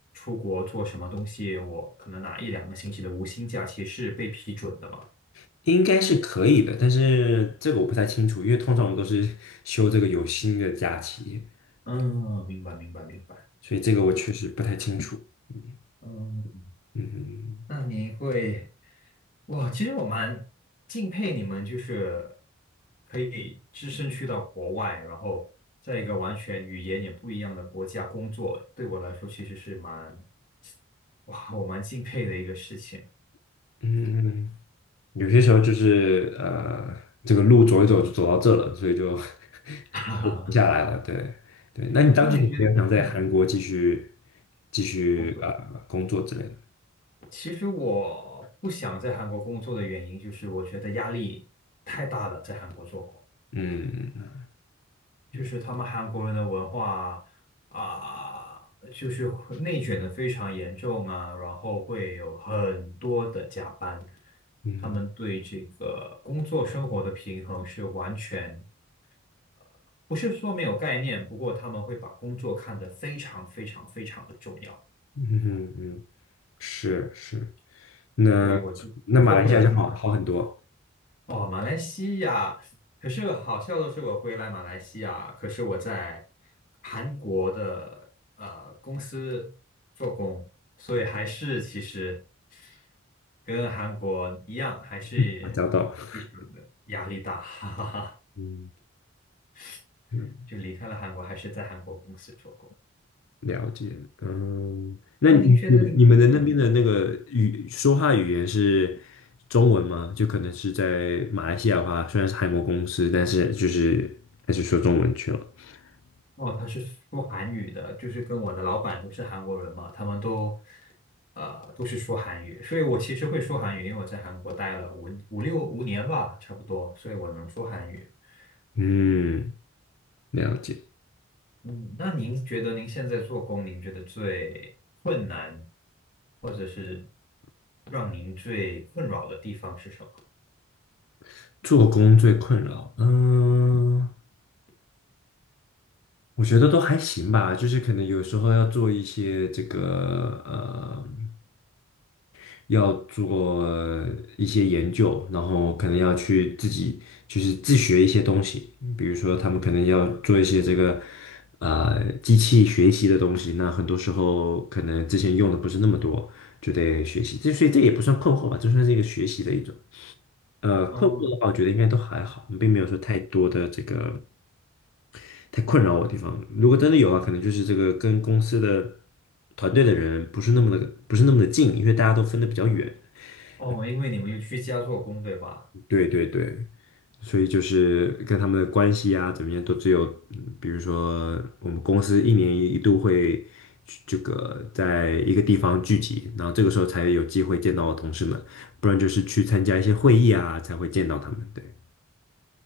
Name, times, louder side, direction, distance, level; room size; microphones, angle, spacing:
voice 1, 0.1-5.1 11.9-13.4 16.0-16.7 17.7-18.9 19.5-20.4 20.9-22.3 23.1-25.5 25.8-30.2 31.3-33.1 39.9-40.5 42.2-42.7 43.0-43.2 45.2-45.4 47.3-51.4 51.9-53.1 55.3-57.2 57.7-64.2 64.8-68.7 70.1-74.8 78.4-78.9 79.3-80.0 81.3-82.7 83.0-86.2 86.8-88.0 88.4-89.5 90.0-90.5 90.8-92.2 92.5-92.8 93.5-95.6 96.1-98.1 99.6-99.8 100.5-102.3 105.3-106.5 116.4-120.9 121.4-128.5 131.6-134.7 135.0-135.7 136.4-137.1 137.9-140.1 170.9-171.3 183.6-185.6, left 1 dB, 40° left, 3.7 m, -32 dB
voice 2, 5.7-11.4 13.6-15.2 16.9-17.6 33.8-34.5 35.2-39.4 39.7-39.8 40.2-41.4 41.8-44.1 44.7-46.5 53.5-54.4 64.6-64.8 75.2-76.0 76.6-77.5 77.8-77.9 78.2-78.6 79.1-80.5 95.2-96.3 98.4-98.7 100.1-100.3 103.4-105.0 105.2-109.2 109.5-114.2 114.5-115.8 128.8-129.5 130.3-130.8 141.2-144.1 146.4-151.3 152.3-170.1 170.6-174.2 175.1-178.9 179.6-183.6 185.9-186.6 187.2-201.7, left 4 dB, 85° left, 0.5 m, -22 dB
10.0 x 6.2 x 3.0 m
head